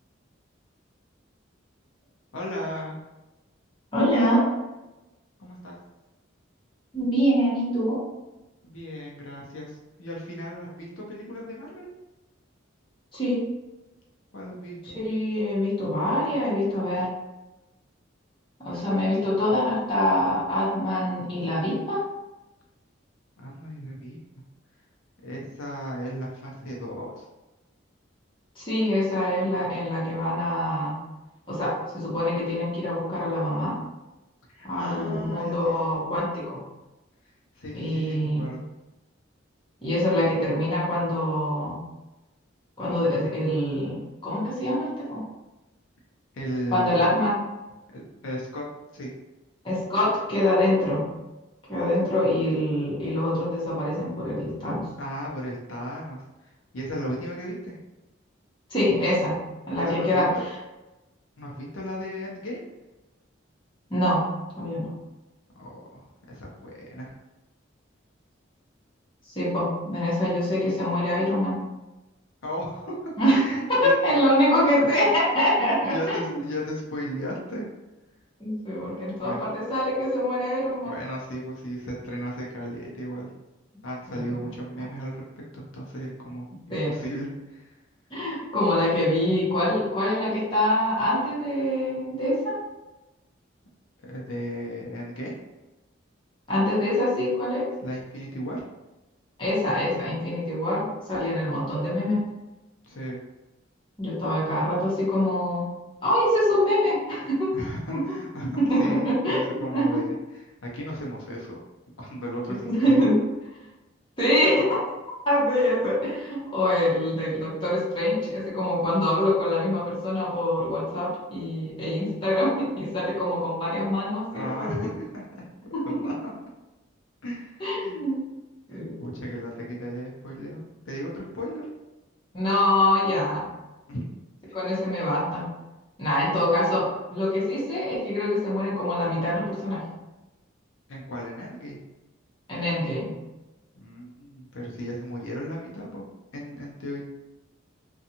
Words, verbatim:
Hola, Hola, ¿cómo estás? bien, ¿y tú? Bien, gracias. ¿Y al final has visto películas de Marvel? Sí, ¿Cuál has visto? sí, he visto varias, he visto, a ver, o sea, me he visto todas hasta Ant-Man y la avispa. Ant-Man y el abismo. Esa es la fase dos. Sí, esa es la en la que van a, o sea, se supone que tienen que ir a buscar a la mamá al Ah, ya, ya, ya. mundo cuántico. Sí, sí, sí, sí, me Y, acuerdo. y esa es la que termina cuando, cuando el, ¿cómo es que se llama este, po? Cuando el El, Ant-Man, el, el Scott, sí. Scott queda dentro, queda dentro y, el- y los otros desaparecen por el Thanos. Ah, por el Thanos. ¿Y esa es la última que viste? Sí, esa, en O la sea, que ¿no has queda. visto, no has visto la de Endgame? No, todavía no. Oh, esa es buena. Sí, pues, en esa yo sé que se muere Iron Man. Oh, ya, Es lo único que sé. ya te, ya te spoileaste. Sí, porque en todas Bueno, partes sale que se muere Iron Man. bueno, sí, pues sí, se estrenó hace caleta igual. Han salido muchos memes al respecto, entonces es como Sí, imposible. como la que vi. ¿Cuál, cuál es la que está antes de, de esa? Eh, de Endgame, Antes de esa, sí, ¿cuál es? la Infinity War. Esa, esa, Infinity War. Salían el montón de memes. Sí. Yo estaba cada rato así como, ¡ay, ese es un meme! Sí, eso como de, aquí no hacemos eso, cuando el otro se escribe. Sí, así ese. O el del Doctor Strange, ese como cuando hablo con la misma persona por WhatsApp y, e Instagram y sale como con varias manos y da Ah, risa. ¿verdad? Sí. Pucha, que lata que te haya spoileado. ¿Te digo otro spoiler? No, ya, con ese me basta. Nada, en todo caso, lo que sí sé es que creo que se mueren como la mitad de los personajes ¿En cuál? ¿En Endgame? en Endgame. Mm, pero si ya se murieron la mitad, po, en, en teoría.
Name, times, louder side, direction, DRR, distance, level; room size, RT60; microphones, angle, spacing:
voice 1, 2.3-3.0 5.4-5.7 8.6-11.9 14.3-15.0 23.4-24.4 25.2-27.3 34.5-36.0 37.5-38.6 46.3-47.0 47.9-48.6 48.9-49.1 55.0-57.8 59.7-60.4 61.4-62.7 65.6-67.2 72.4-73.9 75.8-77.7 78.9-79.5 80.8-83.3 83.8-85.2 85.5-87.7 94.0-95.3 97.8-98.6 102.8-103.2 107.5-110.1 110.6-111.6 112.0-113.1 124.3-125.2 125.8-126.3 127.2-128.0 128.7-131.7 133.9-134.1 140.9-141.8 143.8-146.0 146.3-147.0, equal, 85° left, -3 dB, 0.6 m, -35 dB
voice 2, 3.9-4.5 6.9-8.0 13.1-13.4 14.9-17.1 18.6-22.0 28.6-30.9 31.5-33.8 34.6-36.6 37.7-38.5 39.8-41.8 42.8-45.2 46.7-47.4 49.6-51.0 51.7-54.8 58.7-59.3 59.7-60.3 63.9-64.2 64.6-64.9 69.3-71.6 73.2-73.4 73.7-76.4 78.4-80.9 84.1-84.3 86.7-86.9 88.1-92.6 96.5-97.7 99.4-102.2 104.0-105.7 106.0-107.5 107.9-108.0 108.6-110.0 112.6-113.2 114.2-114.8 115.3-124.9 125.7-126.1 127.6-128.2 128.7-128.9 132.3-133.5 134.5-135.4 136.0-139.8 142.5-143.1, left 1 dB, 25° left, -8 dB, 0.9 m, -25 dB
2.5 x 2.3 x 2.8 m, 1.0 s
head